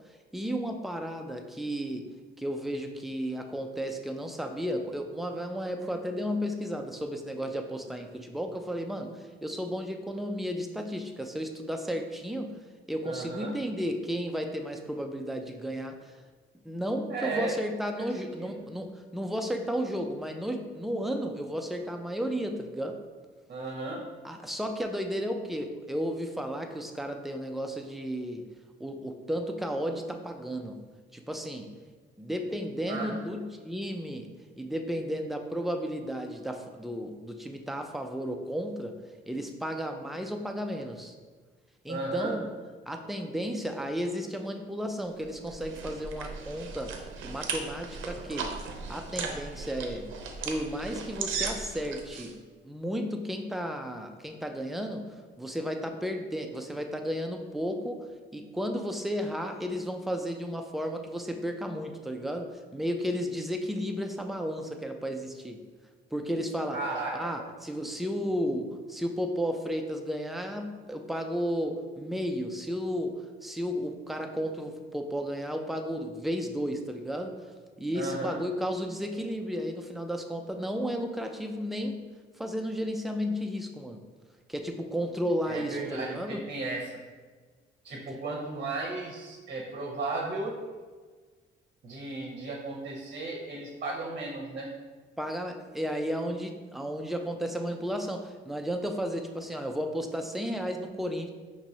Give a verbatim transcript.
E uma parada que, que eu vejo que acontece que eu não sabia, eu, uma, uma época eu até dei uma pesquisada sobre esse negócio de apostar em futebol, que eu falei, mano, eu sou bom de economia, de estatística, se eu estudar certinho, eu consigo Aham. entender quem vai ter mais probabilidade de ganhar. Não que eu vou É, acertar no, jo- não, não, não vou acertar o jogo, mas no, no ano eu vou acertar a maioria, tá ligado? aham. Ah, só que a doideira é o quê? Eu ouvi falar que os caras têm um negócio de o, o tanto que a odd tá pagando. Tipo assim, dependendo Ah, do time e dependendo da probabilidade da- do, do time estar a favor ou contra, eles pagam mais ou pagam menos. aham. Então, a tendência, aí existe a manipulação, que eles conseguem fazer uma conta matemática que a tendência é, por mais que você acerte muito quem tá, quem tá ganhando, você vai estar perdendo, você vai estar ganhando pouco e quando você errar, eles vão fazer de uma forma que você perca muito, tá ligado? Meio que eles desequilibram essa balança que era para existir. Porque eles falam, Caraca. ah, se, vo- se o, se o Popó Freitas ganhar, eu pago meio. Se o, se o, o cara contra o Popó ganhar, eu pago vez dois, tá ligado? E esse bagulho Aham. causa o desequilíbrio. E aí, no final das contas, não é lucrativo nem fazendo um gerenciamento de risco, mano. Que é tipo controlar É isso, tá verdade, porque ligado? tem essa. Tipo, quanto mais é provável de, de acontecer, eles pagam menos, né? Paga, e aí é onde, aonde acontece a manipulação. Não adianta eu fazer tipo assim, ó, eu vou apostar cem reais no Corinthians.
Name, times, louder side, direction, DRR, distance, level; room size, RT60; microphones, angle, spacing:
voice 1, 0.3-2.1 2.4-9.1 9.4-12.5 12.9-16.1 16.6-23.0 24.2-28.5 28.8-30.8 31.1-31.8 32.2-34.3 34.6-39.0 39.3-41.1 41.8-42.5 42.9-46.9 47.2-48.6 48.9-50.1 50.4-52.4 52.6-55.1 55.4-58.0 58.3-65.6 66.1-66.8 67.1-73.1 73.4-77.4 77.8-82.0 82.4-84.0 84.5-86.5 95.2-101.3, equal, ahead, 4 dB, 0.4 m, -33 dB
voice 2, 13.1-13.5 17.1-17.5 18.4-18.5 23.5-24.0 32.9-33.2 41.9-42.4 66.7-67.3 77.9-78.4 85.5-86.9 87.8-90.5 91.8-94.7, right 3 dB, 45° right, -2 dB, 0.8 m, -34 dB
sound 1, 45.2-52.3, right 5 dB, 80° right, 0.6 m, -37 dB
4.6 x 3.0 x 2.7 m, 1.4 s
cardioid pair, 90°, 20 cm